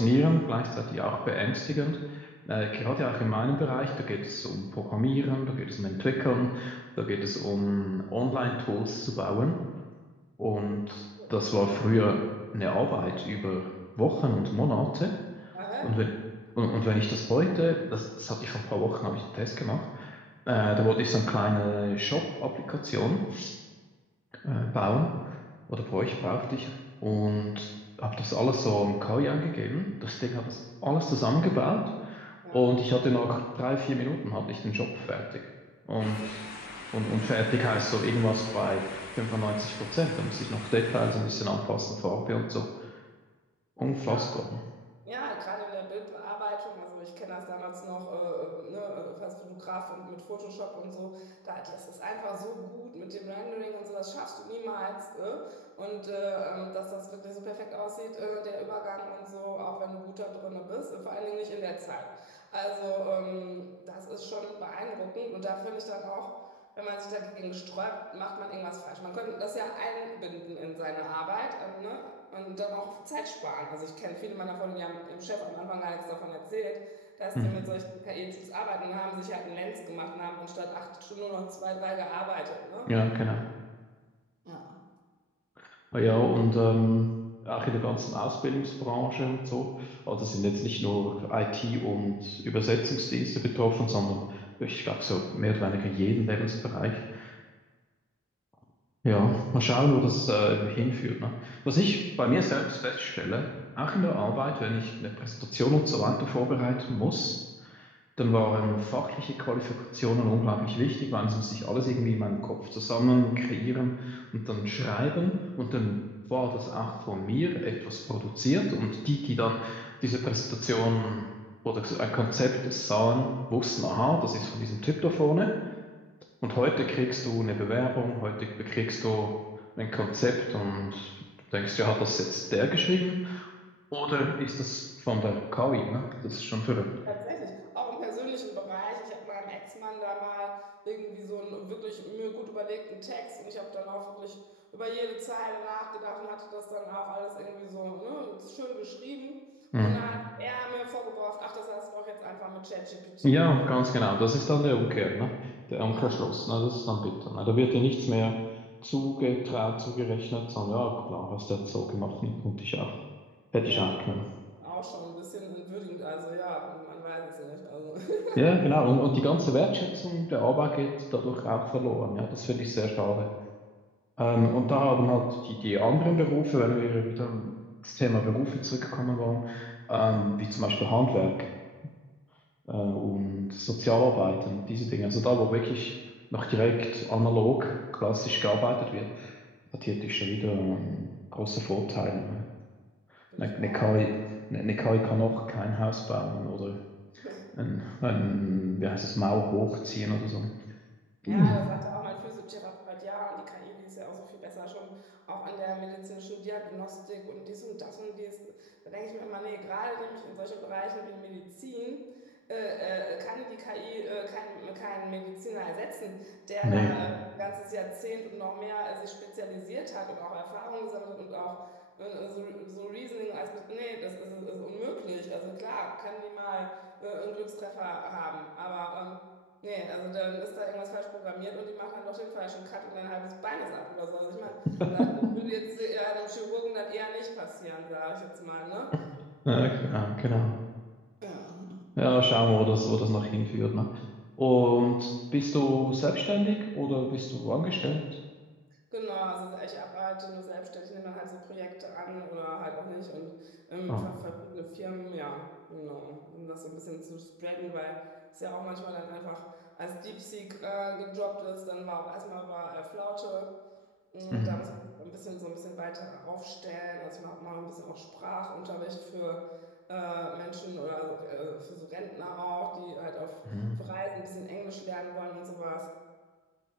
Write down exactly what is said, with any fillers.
faszinierend, gleichzeitig auch beängstigend. Äh, gerade auch in meinem Bereich, da geht es um Programmieren, da geht es um Entwickeln, da geht es um Online-Tools zu bauen. Und das war früher eine Arbeit über Wochen und Monate. Und wenn, und, und wenn ich das heute, das, das hatte ich vor ein paar Wochen, habe ich einen Test gemacht, äh, da wollte ich so eine kleine Shop-Applikation äh, bauen, oder für euch brauchte ich, und habe das alles so im K I eingegeben. Das Ding hat das alles zusammengebaut und ich hatte nach drei, vier Minuten hatte ich den Job fertig. Und, und, und fertig heißt so irgendwas bei fünfundneunzig Prozent, da muss ich noch Details ein bisschen anpassen, Farbe und so. Unfassbar. Ja, gerade in der Bildbearbeitung, also ich kenne das damals noch, äh, ne, als Fotograf und mit Photoshop und so, da, das ist einfach so gut mit dem Rendering und so, das schaffst du niemals. Äh? Und äh, dass das wirklich so perfekt aussieht, äh, der Übergang und so, auch wenn du gut da drin bist, vor allen Dingen nicht in der Zeit. Also ähm, das ist schon beeindruckend und da finde ich dann auch, wenn man sich dagegen sträubt, macht man irgendwas falsch. Man könnte das ja einbinden in seine Arbeit, äh, ne? Und dann auch Zeit sparen. Also ich kenne viele meiner Freunde, die haben dem Chef am Anfang gar nichts davon erzählt, dass die mit solchen K I-Tools arbeiten und haben sich halt einen Lens gemacht und haben anstatt acht Stunden nur noch zwei, drei gearbeitet. Ne? Ja, genau. Ja, ja und ähm, auch in der ganzen Ausbildungsbranche und so, also sind jetzt nicht nur I T und Übersetzungsdienste betroffen, sondern ich glaube so mehr oder weniger jeden Lebensbereich. Ja, mal schauen, wo das äh, hinführt. Ne? Was ich bei mir selbst feststelle, auch in der Arbeit, wenn ich eine Präsentation und so weiter vorbereiten muss, dann waren fachliche Qualifikationen unglaublich wichtig, weil es muss sich alles irgendwie in meinem Kopf zusammen kreieren und dann schreiben, und dann war das auch von mir etwas produziert, und die, die dann diese Präsentation oder ein Konzept sahen, wussten, aha, das ist von diesem Typ da vorne. Und heute kriegst du eine Bewerbung, heute kriegst du ein Konzept und du denkst, ja, hat das jetzt der geschrieben oder ist das von der K I? Ne? Das ist schon verrückt. Tatsächlich, auch im persönlichen Bereich. Ich habe meinem Ex-Mann da mal irgendwie so einen wirklich mir gut überlegten Text und ich habe dann auch wirklich über jede Zeile nachgedacht und hatte das dann auch alles irgendwie so ne, schön geschrieben. Und dann hat er mir vorgeworfen, ach, das hast du doch jetzt einfach mit ChatGPT. Ja, ganz genau. Das ist dann der Umkehr, ne? Der Umkehrschluss. Ne? Das ist dann bitter. Ne? Da wird dir nichts mehr zugetraut, zugerechnet, sondern ja, klar, hast du das so gemacht, konnte ich auch. Hätte ich auch können. Auch schon ein bisschen entwürdigend, also ja, man weiß es nicht. Also. Ja, genau. Und, und die ganze Wertschätzung der Arbeit geht dadurch auch verloren. Ja? Das finde ich sehr schade. Ähm, und da haben halt die, die anderen Berufe, wenn wir wieder das Thema Berufe zurückgekommen waren, ähm, wie zum Beispiel Handwerk äh, und Sozialarbeiten, diese Dinge, also da, wo wirklich noch direkt analog, klassisch gearbeitet wird, hat hier natürlich schon wieder einen großen Vorteil. Eine, eine, K I, eine K I kann auch kein Haus bauen oder ein, ein wie heißt es, Mauer hochziehen oder so. Ja, das sagte auch mein Physiotherapeut, ja, und die K I, die ist ja auch so viel besser schon, auch an der medizinischen Diagnostik und dies und das und dies. Da denke ich mir immer, nee, gerade nämlich in solchen Bereichen wie Medizin äh, äh, kann die K I äh, keinen kein Mediziner ersetzen, der nee. da ein ganzes Jahrzehnt und noch mehr sich spezialisiert hat und auch Erfahrung gesammelt und auch äh, so, so Reasoning, als nee, das ist, ist unmöglich. Also klar, kann die mal äh, einen Glückstreffer haben, aber ähm, nee, also dann ist da irgendwas falsch programmiert und die machen dann doch den falschen Cut und ein halbes Bein ist ab oder so. Also ich meine, das würde jetzt ja, dem Chirurgen dann eher nicht passieren, sage ich jetzt mal, ne? Ja, genau. Ja, ja schauen wir, wo das, wo das noch hinführt. Ne? Und bist du selbstständig oder bist du angestellt? Genau, also ich arbeite nur selbstständig, nehme dann halt so Projekte an oder halt auch nicht und ähm, ah. verschiedene Firmen, ja, genau, um das so ein bisschen zu spreaden, weil es ja auch manchmal dann einfach als DeepSeek äh, gedroppt ist, dann war auch erstmal war äh, Flaute und mhm. da muss man ein bisschen so ein bisschen weiter aufstellen, also man macht ein bisschen auch Sprachunterricht für äh, Menschen oder äh, für so Rentner auch, die halt auf mhm. für Reisen ein bisschen Englisch lernen wollen und sowas.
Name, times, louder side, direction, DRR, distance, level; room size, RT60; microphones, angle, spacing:
voice 1, 0.0-9.6 10.4-12.2 12.5-13.7 14.0-15.5 15.8-16.1 16.6-23.5 24.4-25.4 25.7-26.8 27.0-27.7 28.0-35.4 35.9-36.4 36.9-43.0 43.8-44.6 77.4-77.5 82.9-83.4 85.9-87.1 87.5-97.3 99.0-103.5 103.8-107.4 107.6-107.9 108.2-116.0 116.3-121.3 121.6-125.5 126.4-129.3 129.8-131.2 131.5-133.5 133.9-136.9 149.7-149.9 153.2-158.3 158.8-163.0 163.5-164.2 168.4-173.3 174.2-177.6 177.8-181.5 182.7-185.9 186.3-187.7 188.0-189.4 189.8-192.5 193.1-194.1 194.5-196.8 197.1-197.3 197.6-200.5 201.2-201.6 216.6-216.9 234.8-234.9 239.5-240.6 242.0-243.9 244.4-248.0 253.9-254.1 264.3-264.5 273.5-273.8, equal, 5° left, 0 dB, 0.4 m, -28 dB
voice 2, 15.5-16.0 32.4-32.8 36.0-36.3 37.0-37.7 44.0-44.3 45.1-66.3 66.8-82.9 84.4-84.8 137.1-144.4 144.7-149.4 149.8-153.7 155.9-156.1 163.6-164.2 164.6-168.5 174.4-174.6 193.3-194.2 197.2-197.4 201.3-229.2 229.6-234.7 234.9-238.9 239.5-239.6 241.2-241.8 244.7-244.8 248.9-258.0 258.4-263.5 264.1-269.5 269.9-273.4 273.8-275.9, right 2 dB, 40° right, 2 dB, 0.6 m, -37 dB
sound 1, 36.0-41.2, left 3 dB, 45° left, 0.6 m, -42 dB
5.4 x 4.6 x 4.8 m, 1.4 s
head